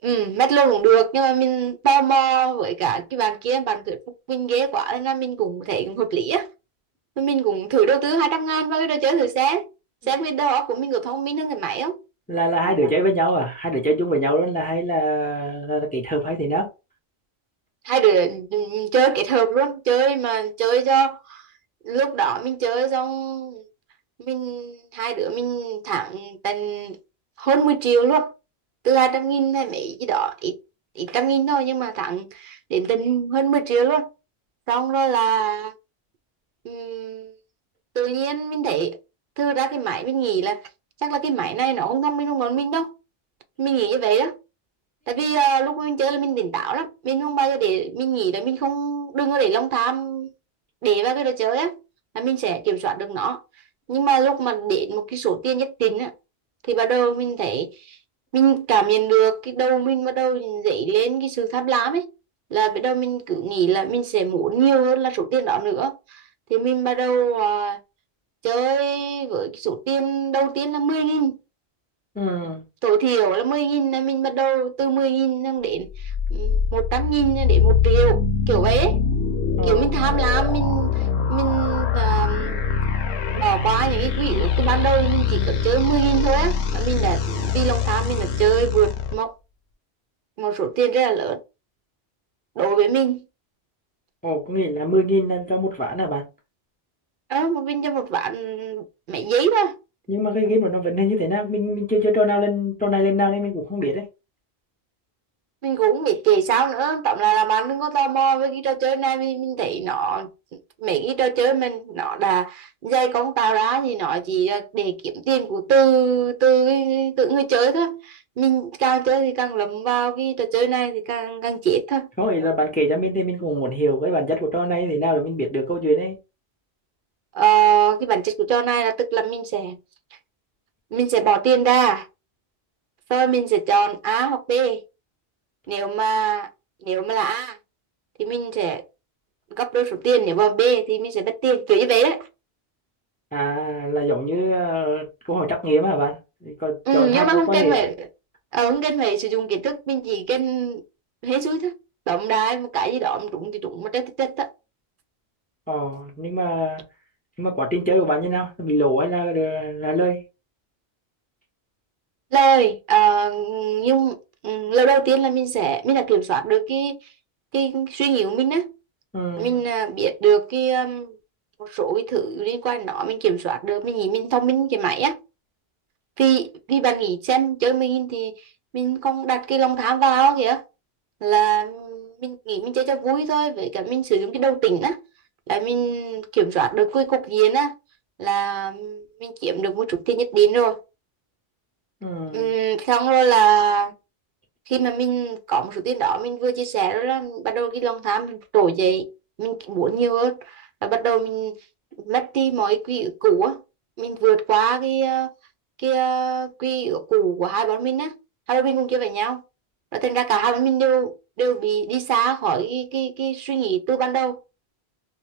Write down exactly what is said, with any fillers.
Ừ, mét luôn cũng được, nhưng mà mình tò mò với cả cái bạn kia, bạn thuyết phục mình ghê quá nên là mình cũng thấy cũng hợp lý á. Nên mình cũng thử đầu tư hai trăm ngàn vào cái đồ chơi thử xem xem cái đầu óc của mình có thông minh hơn cái máy không. Là là hai đứa chơi với nhau à? Hai đứa chơi chung với nhau đó là hay là, là, là kết hợp hay thì nào? Hai đứa ừ, chơi kết hợp luôn, chơi mà chơi cho lúc đó mình chơi xong mình hai đứa mình thắng tận hơn mười triệu luôn, từ hai trăm nghìn hay mấy gì đó, ít ít trăm nghìn thôi nhưng mà thắng đến tận hơn mười triệu luôn. Xong rồi là ừm, tự nhiên mình thấy thư ra cái máy, mình nghĩ là chắc là cái máy này nó không thông minh không còn mình đâu, mình nghĩ như vậy đó. Tại vì à, lúc mình chơi là mình tỉnh táo lắm, mình không bao giờ để mình nghĩ là mình không, đừng có để lòng tham để vào cái đồ chơi á, là mình sẽ kiểm soát được nó. Nhưng mà lúc mà đến một cái số tiền nhất định á thì bắt đầu mình thấy, mình cảm nhận được cái đầu mình bắt đầu dậy lên cái sự tham lam ấy, là bắt đầu mình cứ nghĩ là mình sẽ muốn nhiều hơn là số tiền đó nữa. Thì mình bắt đầu uh, chơi với cái số tiền đầu tiên là mười nghìn, Ừ. tối thiểu là mười nghìn, là mình bắt đầu từ mười nghìn xong đến ừ, một trăm nghìn đến một triệu kiểu vậy ấy. Kiểu mình tham lam, mình mình à, bỏ qua những cái quỹ từ ban đầu, mình chỉ cần chơi mười nghìn thôi á, mà mình đã vì lòng tham mình đã chơi vượt mốc một số tiền rất là lớn đối với mình. Ồ, có nghĩa là mười nghìn là cho một ván hả bạn? Ờ, một viên cho một vạn mấy giấy thôi. Nhưng mà cái game của nó vẫn là như thế nào? Mình mình chưa chơi trò nào lên trò này lên nào nên mình cũng không biết đấy. Mình cũng không biết kể sao nữa, tóm lại là bạn đừng có tò mò với cái trò chơi này, vì mình thấy nó, mấy cái trò chơi mình nó đã dày công tạo ra thì nó chỉ là để kiếm tiền của từ từ từ người chơi thôi. Mình càng chơi thì càng lấm vào cái trò chơi này thì càng càng chết thôi. Không phải là bạn kể cho mình thì mình cũng muốn hiểu cái bản chất của trò này thế nào để mình biết được câu chuyện đấy. Ờ, cái bản chất của trò này là tức là mình sẽ mình sẽ bỏ tiền ra, rồi mình sẽ chọn A hoặc B. Nếu mà nếu mà là A thì mình sẽ gấp đôi số tiền, nếu mà B thì mình sẽ mất tiền, kiểu như vậy đấy. À, là giống như uh, câu hỏi trắc nghiệm hả bạn? Thì có Ừ, chọn nhưng hai mà không có cần thể. phải ờ, không cần phải sử dụng kiến thức, mình chỉ cần hết suối thôi, tổng đài một cái gì đó mình trúng thì trúng, mà chết thì chết đó. Ờ, nhưng mà nhưng mà quá trình chơi của bạn như nào? Bị lỗ hay là là lời? Lời ờ, nhưng ừ, lời đầu tiên là mình sẽ mình đã kiểm soát được cái cái suy nghĩ của mình á. Ừ. Mình à, biết được cái um, một số cái thứ liên quan đến nó, mình kiểm soát được, mình nghĩ mình thông minh cái máy á. Vì vì bạn nghĩ xem, chơi mình thì mình không đặt cái lòng tham vào kìa, là mình nghĩ mình chơi cho vui thôi, với cả mình sử dụng cái đầu tỉnh á, là mình kiểm soát được cái cục diện á, là mình kiếm được một chút tiền nhất định rồi. Ừ. Ừm, xong rồi là khi mà mình có một số tiền đó, mình vừa chia sẻ rồi là bắt đầu cái lòng tham mình trỗi dậy, mình muốn nhiều hơn, và bắt đầu mình mất đi mọi quy ước cũ á, mình vượt qua cái ờ, cái ờ, quy ước cũ của hai bọn mình á, hai bọn mình cùng chơi với nhau, và thành ra cả hai bọn mình đều đều bị đi xa khỏi cái cái cái suy nghĩ từ ban đầu.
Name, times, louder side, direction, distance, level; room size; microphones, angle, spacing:
voice 1, 0.0-4.0 4.3-6.5 7.2-9.7 10.1-12.0 12.6-12.9 17.8-21.4 21.8-23.6 24.3-27.0 27.4-28.3 28.8-30.6 31.0-34.1 34.7-35.7 36.6-37.3 38.0-39.0 39.4-40.6 41.0-42.9 43.6-44.4 45.1-50.3 50.8-51.8 52.1-53.4 53.9-56.1 56.7-58.0 58.3-62.1 62.5-66.2 66.5-67.8 68.4-71.4 72.8-75.9 76.3-79.0 79.6-82.6 83.4-89.3 90.4-91.4 92.6-93.2 97.3-99.8 105.6-110.3 110.8-122.1 122.4-122.5 127.3-129.8 130.9-132.1 133.1-134.8 135.7-136.5 136.8-137.6 138.2-138.8 139.5-142.3 146.9-148.1 148.5-150.8 151.2-151.7 152.1-154.5 162.3-164.2 164.4-167.0 167.5-168.7 169.4-171.2 171.6-175.2 176.2-178.3 178.7-180.6 181.2-185.0 185.5-187.7 188.2-190.8 192.3-193.9 194.7-199.1 199.4-201.6 202.0-203.6 204.0-205.3 205.8-208.2 208.5-209.4 209.9-214.4, right 8 dB, 60° right, 0.6 m, -21 dB
voice 2, 12.3-16.7 72.2-72.7 79.6-79.9 94.2-96.2 100.1-104.0 122.2-126.2 143.3-147.9 155.7-156.8 157.4-160.2 169.1-169.6 192.0-192.5, equal, 10° left, 0.6 m, -22 dB
sound 1, 75.9-89.1, left 7 dB, 85° left, 0.9 m, -22 dB
2.7 x 2.1 x 3.1 m
omnidirectional pair, 1.1 m